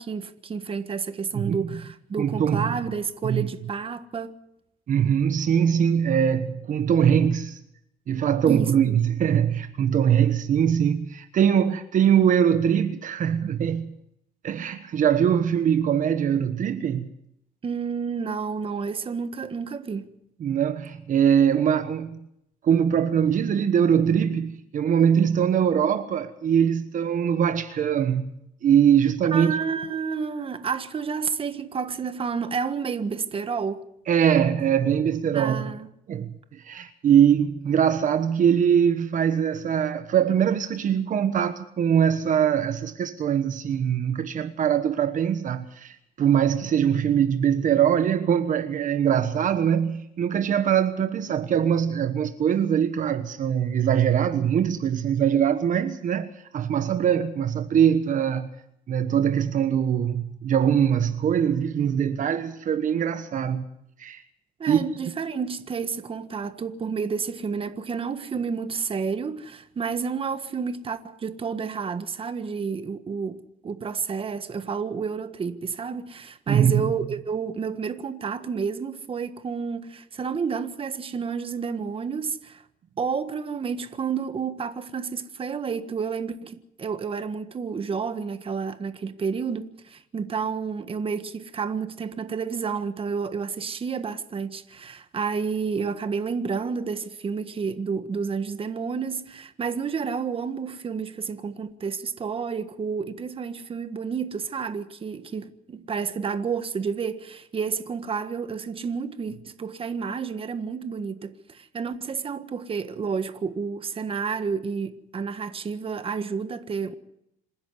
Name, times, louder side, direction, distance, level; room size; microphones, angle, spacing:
voice 1, 0.0-4.4 8.5-9.0 17.6-20.1 29.3-33.8 35.3-35.9 64.6-82.6 83.0-116.9, right 5 dB, 35° right, 1.6 m, -30 dB
voice 2, 2.2-2.7 3.2-3.5 4.9-7.6 8.1-13.9 14.4-17.1 20.4-22.2 22.6-28.3 28.6-29.5 34.1-35.7 36.1-58.5 58.9-63.7 64.0-64.2 64.7-64.8 76.5-76.9, right 8 dB, 50° right, 1.3 m, -22 dB
27.0 x 10.5 x 9.5 m
cardioid pair, 110°, 17 cm